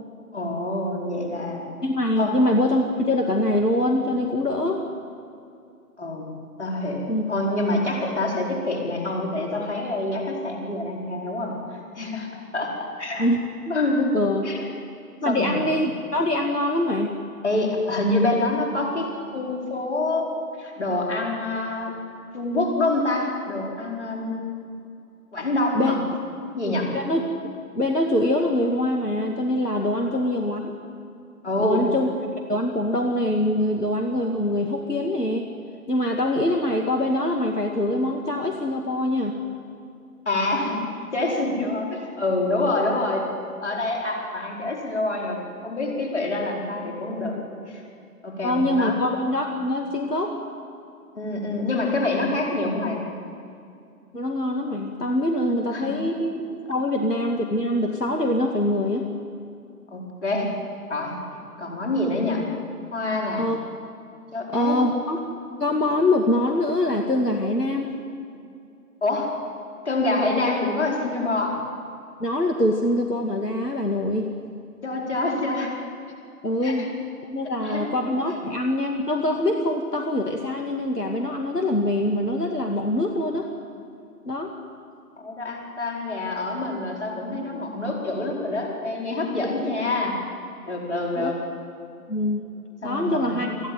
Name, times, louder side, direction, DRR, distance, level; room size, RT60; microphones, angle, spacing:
voice 1, 0.3-1.7 2.2-2.4 6.0-6.3 6.6-13.3 13.7-14.2 14.4-14.7 15.3-15.7 17.4-20.3 20.6-22.0 22.3-24.4 25.3-26.0 26.5-26.9 30.0-30.1 31.4-31.9 40.2-40.8 41.1-43.3 43.6-47.4 47.7-47.8 48.2-49.0 51.1-53.1 55.5-56.0 59.9-60.5 60.9-62.6 62.9-63.5 64.3-64.8 69.0-69.3 69.8-71.6 74.8-75.7 76.6-76.9 77.6-77.9 78.3-78.4 85.2-90.2 90.6-91.4 92.8-93.6, left 2 dB, 45° left, -1 dB, 4.9 m, -26 dB
voice 2, 1.8-4.8 7.1-7.2 13.2-13.4 14.1-14.4 15.2-17.1 25.8-26.0 26.9-30.7 31.6-32.1 32.5-35.5 35.9-39.4 48.4-50.4 54.1-59.1 63.4-63.6 64.5-65.2 65.6-67.9 72.2-74.3 76.4-76.9 77.2-83.5 84.3-84.6 91.1-91.3 92.1-92.4 92.8-93.5, left 1 dB, 75° left, 2 dB, 2.3 m, -24 dB
25.0 x 15.0 x 9.3 m, 2.5 s
figure-of-eight pair, 160°, 47 cm